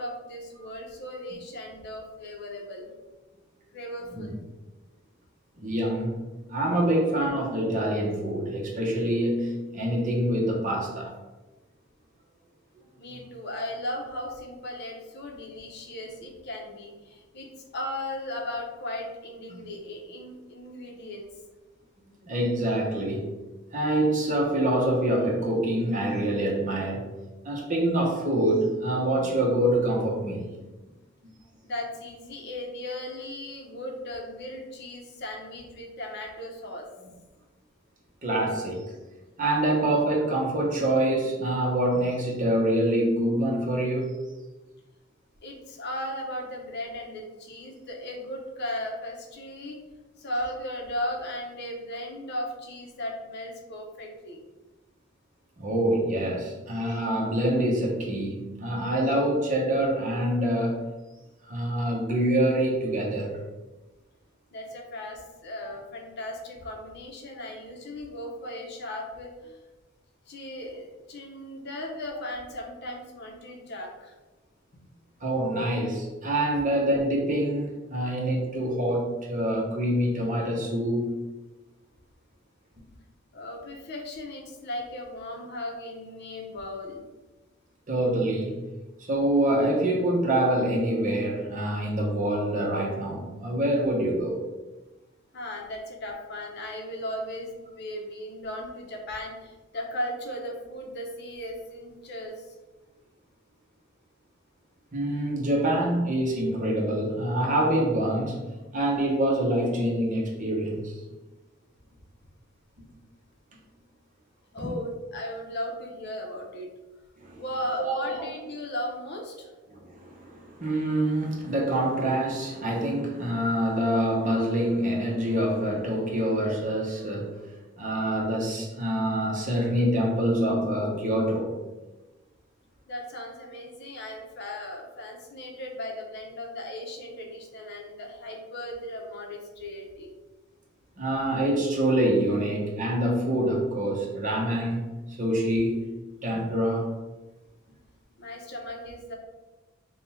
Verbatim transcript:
of this world, so rich and uh, flavorable, flavorful. Yum. I'm a big fan of the Italian food, especially anything with the pasta. Me too. I love how simple yet so delicious it can be. It's all about quite ingre- in- ingredients. Exactly. Uh, it's a philosophy of a cooking I really admire. Uh, speaking of food, uh, what's your go to comfort meal? That's easy. A really good uh, grilled cheese sandwich with tomato sauce. Classic. And a perfect comfort choice. Uh, what makes it a really good one for you? It's all about the bread and the cheese, the, a good ca- custody, sourdough, and a blend of cheese that melts perfectly. Oh, yes. Uh, blend is a key. Uh, I love cheddar and uh, uh, Gruyere together. That's a fast, uh, fantastic combination. I usually go for a sharp chi- chinder and sometimes Monterey Jack. Oh, nice. And uh, then dipping uh, in it to hot, uh, creamy tomato soup. Uh, perfection, it's like a warm hug in a bowl. Totally. So, uh, if you could travel anywhere uh, in the world uh, right now, uh, where would you go? Huh, that's a tough one. I will always be being drawn to Japan, the culture, the food, the sea, cinches. Hmm, Japan is incredible. Uh, I have been once, and it was a life changing experience. Oh, I would love to hear about it. Wha what did you love most? Mm, the contrast, I think, uh, the bustling energy of uh, Tokyo versus uh, uh, the s- uh, serene temples of uh, Kyoto. That sounds amazing. I'm fa- fascinated by the blend of the Asian traditional and the hyper modernity. Uh, it's truly unique, and the food, of course, ramen, sushi, tempura. My stomach is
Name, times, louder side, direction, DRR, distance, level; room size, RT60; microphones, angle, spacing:
voice 1, 0.0-2.9 3.7-4.3 6.9-7.0 13.0-17.5 17.7-21.3 31.6-36.9 45.4-49.8 50.2-54.4 64.5-69.6 70.3-74.1 83.3-87.0 95.3-102.5 114.5-116.7 117.4-119.5 132.9-140.1 148.2-149.1, left 1 dB, 55° left, 0 dB, 0.7 m, -36 dB
voice 2, 5.6-11.1 19.5-19.7 22.2-23.3 23.7-27.1 27.4-30.5 38.2-38.8 39.4-44.2 55.6-60.9 61.5-63.4 75.2-81.2 87.9-88.6 89.0-94.4 104.9-108.5 108.7-110.9 114.6-114.7 117.2-117.4 117.8-118.2 119.7-127.4 127.8-131.5 141.0-145.9 146.2-146.9, right 1 dB, 40° right, -1 dB, 0.9 m, -26 dB
3.7 x 2.3 x 4.2 m, 1.1 s
head